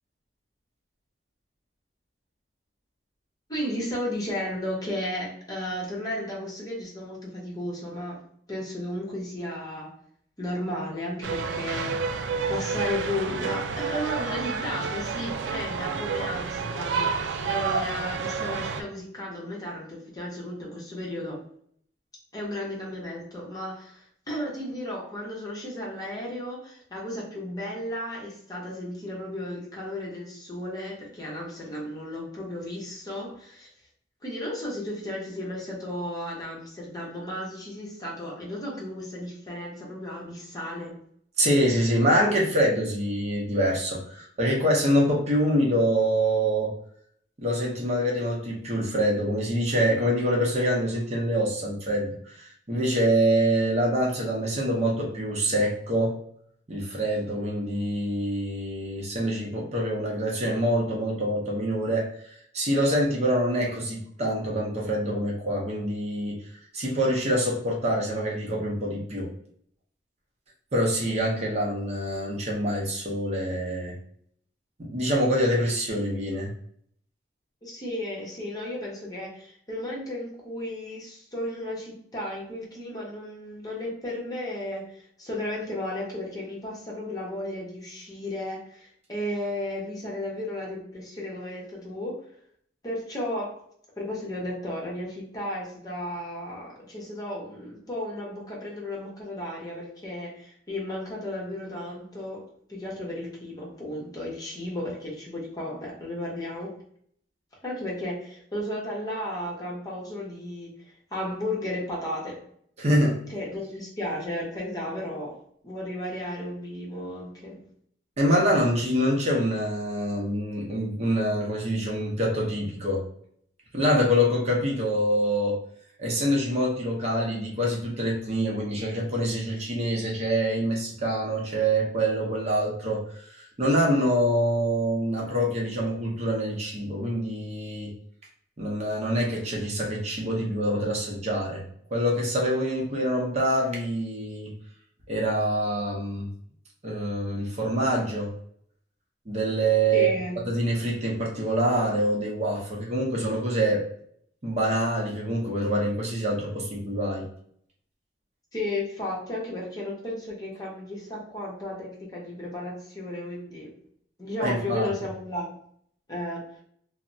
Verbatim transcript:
Quindi stavo dicendo che eh, tornare da questo viaggio è stato molto faticoso, ma penso che comunque sia normale, anche perché passare punta è una modalità così fredda come era quest'anno. E essere una città così calda come Taranto, effettivamente, soprattutto in questo periodo, è un grande cambiamento, ma ti dirò, quando sono scesa all'aereo, la cosa più bella è stata sentire proprio il calore del sole, perché ad Amsterdam non l'ho proprio visto. Quindi non so se tu effettivamente sei mai stato ad Amsterdam, ma se ci sei stato, hai notato anche questa differenza proprio abissale. Sì, sì, sì, ma anche il freddo sì, è diverso, perché qua essendo un po' più umido lo senti magari molto di più il freddo, come si dice, come dicono le persone grandi, lo senti nelle ossa il freddo. Invece la Amsterdam essendo molto più secco il freddo, quindi essendoci po- proprio una gradazione molto molto molto minore, sì lo senti però non è così tanto tanto freddo come qua, quindi si può riuscire a sopportare se magari ti copri un po' di più. Però sì, anche là non, non c'è mai il sole, diciamo quasi la depressione viene. Sì, eh, sì, no, io penso che nel momento in cui sto in una città in cui il clima non, non è per me, sto veramente male, anche perché mi passa proprio la voglia di uscire e mi sale davvero la depressione, come hai detto tu. Perciò, per questo ti ho detto, la mia città è stata, c'è stato un po' una bocca, prendere una boccata d'aria, perché mi è mancata davvero tanto, più che altro per il clima, appunto, il cibo, perché il cibo di qua, vabbè, non ne parliamo. Anche perché quando sono andata là campavo solo di hamburger e patate, che non mi dispiace per carità, però vorrei variare un minimo anche. E ma là non ci- non c'è un, un- un- come si dice, un piatto tipico. Là, da quello che ho capito, essendoci molti locali di quasi tutte le etnie, quindi c'è il giapponese, c'è il cinese, c'è il messicano, c'è quello, quell'altro, non hanno una propria, diciamo, cultura nel cibo, quindi non, non è che c'è chissà che cibo tipico da poter assaggiare. Quello che sapevo io in cui erano bravi era mm, eh, il formaggio, delle Sì. patatine fritte in particolare o dei waffle, che comunque sono cose banali che comunque puoi trovare in qualsiasi altro posto in cui vai. Sì, infatti, anche perché non penso che cambi chissà quanto la tecnica di preparazione, quindi Eh, diciamo più o meno infatti. siamo là. Eh.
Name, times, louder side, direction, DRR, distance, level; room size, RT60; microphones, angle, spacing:
voice 1, 3.5-8.2 8.5-9.9 10.4-12.2 12.5-21.4 22.3-33.7 34.2-41.0 77.6-92.2 92.8-93.6 94.0-102.4 102.7-106.8 107.6-112.4 113.3-115.4 115.6-117.6 149.9-150.4 158.5-163.7 164.2-165.5 166.1-166.6, left 1 dB, 20° left, -4 dB, 0.8 m, -34 dB
sound 1, 11.2-18.8, right 5 dB, 85° right, 0.3 m, -29 dB
voice 2, 41.4-46.7 47.4-56.1 56.7-66.4 66.7-69.3 70.7-74.0 74.8-76.5 112.8-113.2 118.2-123.0 123.7-125.6 126.0-137.9 138.6-141.6 141.9-144.5 145.1-146.3 146.8-148.3 149.3-150.1 150.5-153.8 154.4-157.3 164.4-164.9, equal, 40° right, -1 dB, 0.6 m, -25 dB
3.2 x 2.0 x 2.6 m, 0.64 s
head